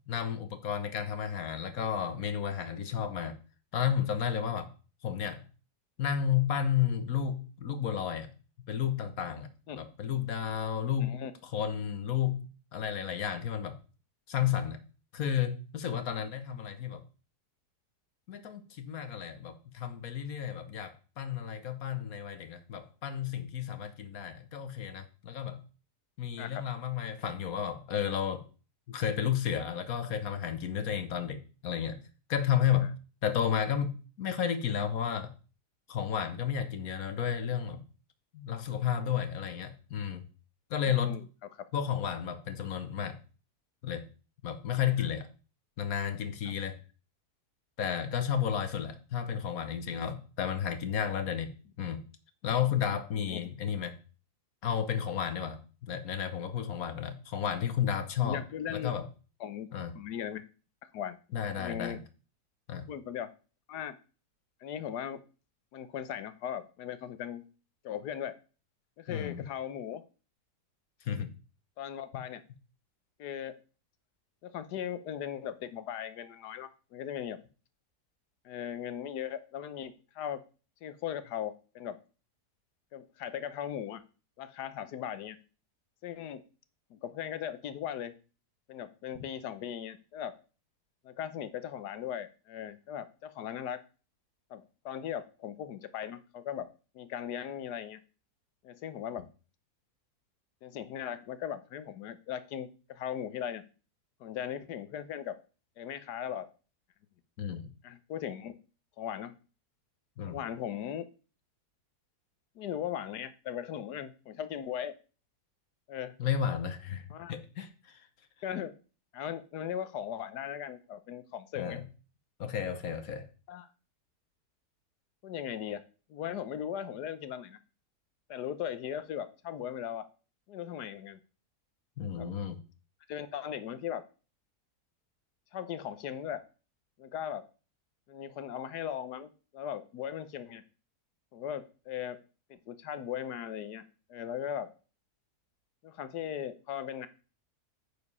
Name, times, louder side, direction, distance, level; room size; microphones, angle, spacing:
voice 1, 0.1-3.4 3.7-4.7 5.0-5.4 6.0-8.3 8.7-12.4 12.7-13.8 14.3-14.8 15.1-17.0 18.3-25.6 26.2-28.4 28.9-32.0 32.3-32.9 33.2-35.3 35.9-37.8 38.3-40.2 40.7-41.2 41.7-43.2 43.8-44.1 44.4-45.3 45.8-46.8 47.8-51.5 51.8-52.0 52.4-54.0 54.6-58.4 58.7-59.1 59.7-59.9 61.3-62.0 62.7-62.9 69.1-69.5 71.0-71.3 107.4-107.7 110.2-110.4 116.2-118.0 121.6-121.8 122.4-123.3 132.0-132.6, left 9 dB, 65° left, 1.3 m, -32 dB
voice 2, 11.0-11.3 26.4-26.6 41.0-41.2 44.7-45.1 46.5-46.6 53.3-53.4 58.2-58.9 59.4-59.7 59.9-60.4 60.9-61.2 61.6-62.0 62.9-63.3 63.7-64.0 64.6-65.2 65.7-67.4 67.8-68.4 69.0-70.0 71.8-72.4 73.2-73.6 74.4-77.4 78.4-80.4 80.8-82.0 82.9-84.0 84.4-85.4 86.0-86.4 86.9-88.1 88.7-90.4 91.0-93.8 94.5-96.7 96.9-98.0 98.6-99.3 100.6-103.6 104.2-105.4 105.8-106.5 107.8-108.6 109.0-109.4 110.3-111.1 112.6-114.9 115.9-116.1 117.1-117.3 118.4-118.7 119.1-121.8 123.5-123.7 125.2-125.8 126.1-127.6 128.3-130.1 130.5-131.2 132.2-132.3 133.1-134.0 135.5-136.4 137.0-137.5 138.1-140.6 141.3-142.2 142.5-144.7 145.8-147.1, left 9 dB, 80° left, 1.4 m, -38 dB
9.5 x 5.0 x 5.5 m
omnidirectional pair, 1.7 m